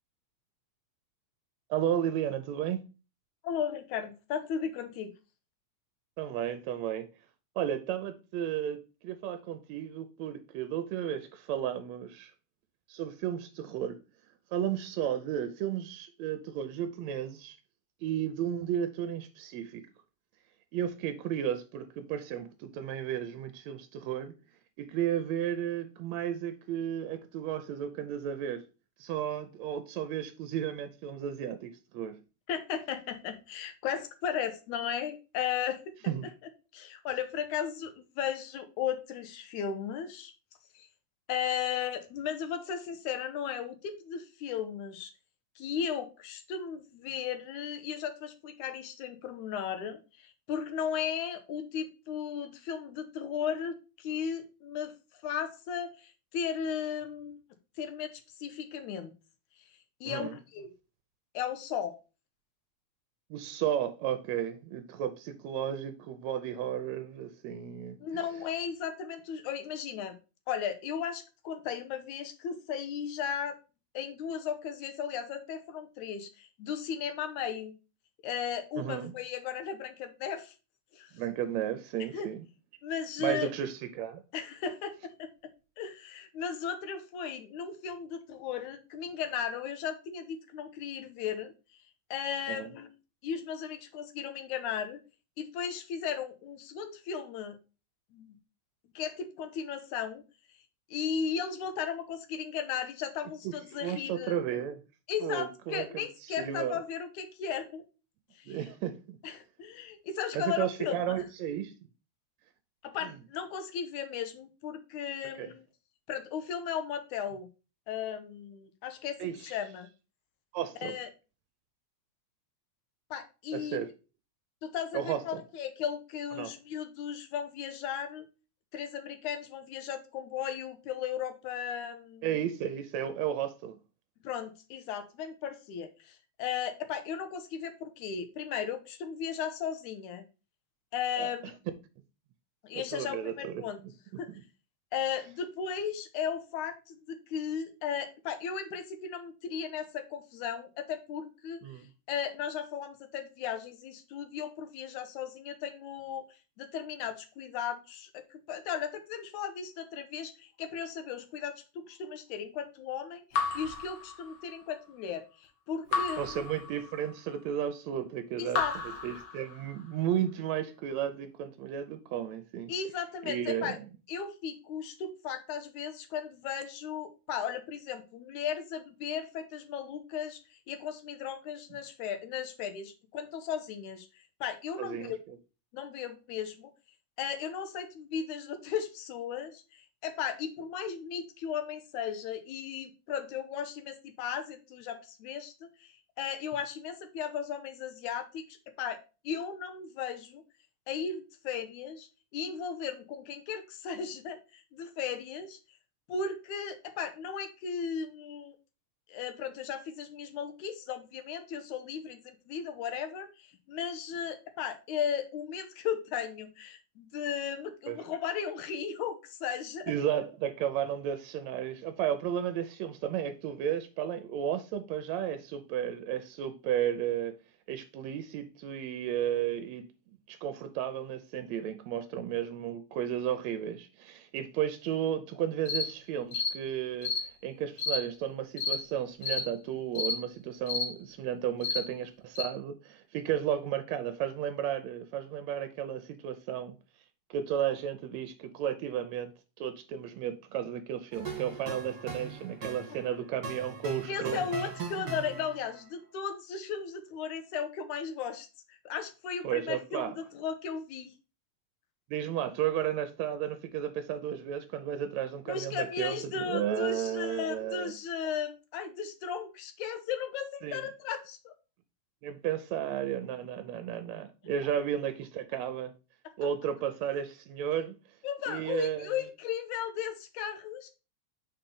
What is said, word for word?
Alô, Liliana, tudo bem? Alô, Ricardo, está tudo e contigo? Também, também. Olha, estava-te. Queria falar contigo porque da última vez que falámos sobre filmes de terror, falamos só de filmes eh, de terror japoneses e de um diretor em específico. E eu fiquei curioso porque pareceu-me que tu também vês muitos filmes de terror e queria ver eh, que mais é que, é que tu gostas ou que andas a ver. Tu só, ou tu só vês exclusivamente filmes asiáticos de terror? Quase que parece, não é? Ah, olha, por acaso vejo outros filmes, ah, mas eu vou-te ser sincera, não é? O tipo de filmes que eu costumo ver, e eu já te vou explicar isto em pormenor, porque não é o tipo de filme de terror que me faça ter, hum, ter medo especificamente. E é o Hum. quê? É o Sol. O só, ok. Terror psicológico, body horror, assim. Não é exatamente. os- oh, Imagina, olha, eu acho que te contei uma vez que saí já em duas ocasiões, aliás, até foram três, do cinema a meio. Eh, uma Uhum. foi agora na Branca de Neve, Branca de Neve, sim, sim. mas, Mais do eh, que justificado. mas outra foi num filme de terror que me enganaram. Eu já tinha dito que não queria ir ver, Uhum. ahm, e os meus amigos conseguiram me enganar, e depois fizeram um segundo filme que é tipo continuação. E eles voltaram a conseguir enganar e já E estavam-se tu todos a foste rir. outra vez. Fogo, Exato, como é que que é nem sequer estava a possível? ver o que é que era. E sabes Mas qual era então o eles filme? ficaram e tu saíste? Opá, não consegui ver mesmo, porque Ok. hum, pronto, o filme é o Motel. Hum, acho que é assim que se chama. Ixi. Hostel, Pá, deve e ser. tu estás É a o ver qual é hostel, que é? Aquele que ou os não? miúdos vão viajar, três americanos vão viajar de comboio pela Europa. hum, É isso, é isso, é o, é o hostel. Pronto, exato, bem me parecia. Ah, epá, eu não consegui ver porquê. Primeiro, eu costumo viajar sozinha. Ah, Eu Este é estou a já o ver, eu estou primeiro a ver. ponto. Ah, depois é o facto de que ah, epá, eu, em princípio, não me meteria nessa confusão, até porque Hum. ah, nós já falámos até de viagens e isso tudo, e eu, por viajar sozinha, tenho determinados cuidados. a Que, até, olha, até podemos falar disso de outra vez, que é para eu saber os cuidados que tu costumas ter enquanto homem e os que eu costumo ter enquanto mulher. Porque Vão ser muito diferentes, certeza absoluta, que eu já Exato, sei. Tens de ter muitos mais cuidados enquanto mulher do que homem, sim. exatamente. E, Epá, eh, eu fico estupefacta às vezes quando vejo, pá, olha, por exemplo, mulheres a beber feitas malucas e a consumir drogas nas, fé- nas férias, quando estão sozinhas. Pá, eu não sozinhas, bebo, pô. não bebo mesmo. Ah, eu não aceito bebidas de outras pessoas. Epá, e por mais bonito que o homem seja, e pronto, eu gosto imenso de ir para a Ásia, tu já percebeste, ah, eu acho imensa piada aos homens asiáticos. Epá, eu não me vejo a ir de férias e envolver-me com quem quer que seja de férias, porque, epá, não é que. hum, eh, Pronto, eu já fiz as minhas maluquices, obviamente, eu sou livre e desimpedida, whatever, mas eh, epá, eh, o medo que eu tenho de me, me Pois. roubarem um rio ou o que seja. Exato, de acabar num desses cenários. Epá, o problema desses filmes também é que tu vês, para além, o Hostel para já é super, é super eh, explícito e, eh, e desconfortável nesse sentido, em que mostram mesmo coisas horríveis. E depois tu, tu quando vês esses filmes que, em que as personagens estão numa situação semelhante à tua ou numa situação semelhante a uma que já tenhas passado, ficas logo marcada. Faz-me lembrar, faz-me lembrar aquela situação que toda a gente diz que coletivamente todos temos medo por causa daquele filme, que é o Final Destination, aquela cena do caminhão com os Esse é o troncos. outro que eu adorei. Aliás, de todos os filmes de terror, esse é o que eu mais gosto. Acho que foi o Pois, primeiro opá, filme de terror que eu vi. diz-me lá, tu agora na estrada não ficas a pensar duas vezes quando vais atrás de um Os caminhão daqueles? caminhões do- Tipo, dos, eh, "Ah", dos, eh, ai, dos troncos, esquece, eu não consigo estar sim, atrás. nem pensar, eu, não, não, não, não, não. Eu já vi onde é que isto acaba, vou ultrapassar este senhor Opa, e o, in- o eh, incrível desses carros.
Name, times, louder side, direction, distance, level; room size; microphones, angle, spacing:
voice 1, 1.7-2.8 6.2-7.1 7.6-12.3 12.9-14.0 14.5-17.6 18.0-19.8 20.7-24.3 24.8-28.6 29.0-32.2 36.1-36.3 60.0-60.3 63.3-68.0 78.8-79.1 81.1-82.5 83.2-84.2 92.5-92.7 103.5-103.6 103.8-104.8 105.2-106.8 108.5-109.2 110.3-111.7 113.0-113.1 115.4-115.5 119.2-119.6 120.5-121.0 123.5-123.9 124.9-125.4 126.4-126.5 132.2-133.8 141.2-141.3 142.9-143.9 144.3-144.4 151.6-151.9 165.9-168.6 169.0-172.7 173.2-173.9 184.8-185.4 217.9-218.0 219.9-227.3 227.7-229.8 230.3-246.8 247.3-249.3 249.6-254.5 259.4-260.2 262.1-267.9 270.6-270.8 272.2-275.9 276.4-278.0 278.5-279.2, right 10 dB, 75° right, 1.7 m, -33 dB
voice 2, 3.4-5.1 32.5-35.9 36.7-40.3 40.8-40.9 41.3-45.1 45.6-54.9 55.2-57.4 57.8-59.1 60.0-60.7 61.3-62.0 68.0-70.2 70.5-73.6 73.9-77.7 78.2-80.5 80.9-81.1 82.1-82.3 82.8-83.5 84.3-85.3 85.8-91.5 92.1-92.9 93.2-95.0 95.4-97.6 98.1-98.4 99.0-100.2 100.9-104.4 105.1-107.8 108.4-108.6 109.2-111.2 112.8-115.7 116.1-117.5 117.9-119.9 120.8-121.1 123.1-123.8 124.6-128.3 128.7-132.4 134.2-140.2 140.9-141.5 142.6-143.8 144.2-144.3 144.9-151.6 152.1-156.3 156.6-166.4 168.4-168.7 172.7-173.8 174.1-184.1 184.4-185.2 185.7-186.7 187.2-199.0 199.2-200.4 200.9-205.6 206.1-208.6 209.1-219.9 254.1-261.1 265.5-271.5 278.2-280.9, left 7 dB, 85° left, 2.3 m, -36 dB
Raindrop / Drip, 163.3-164.7 165.9-167.3 168.5-169.9, left 5 dB, 70° left, 2.6 m, -34 dB
sound 1, 235.7-235.9 236.3-236.5 237.0-237.2 237.8-238.0 238.6-238.8 239.2-239.4 239.9-240.2 240.7-240.9 241.6-241.8 242.4-242.5, left 3 dB, 50° left, 2.4 m, -30 dB
sound 2, 251.1-255.8, right 4 dB, 40° right, 1.8 m, -40 dB
5.3 x 4.4 x 5.3 m
omnidirectional pair, 3.4 m